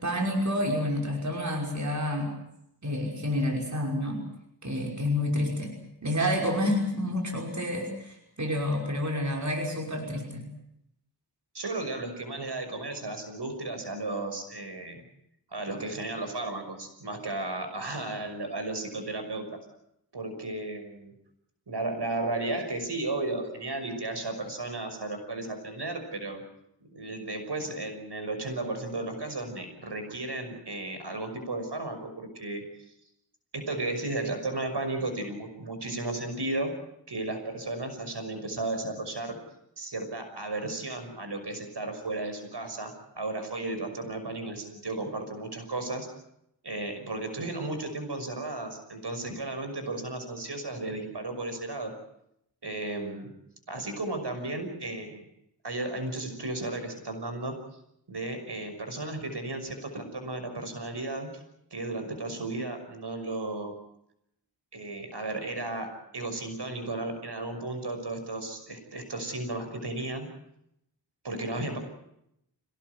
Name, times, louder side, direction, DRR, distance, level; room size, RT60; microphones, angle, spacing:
voice 1, 0.0-2.3 2.8-4.2 4.6-5.7 6.0-10.5, left 1 dB, 40° right, 1 dB, 5.6 m, -29 dB
voice 2, 11.5-15.0 15.5-19.6 20.1-21.1 21.7-26.4 26.9-32.6 33.5-36.7 37.1-39.4 39.8-46.1 46.6-51.9 52.6-53.3 53.7-55.2 55.6-57.5 58.1-61.3 61.7-63.7 64.7-70.3 71.2-71.8, right 2 dB, 65° right, 6 dB, 6.1 m, -34 dB
26.0 x 18.5 x 8.2 m, 0.78 s
wide cardioid pair, 65°, 44 cm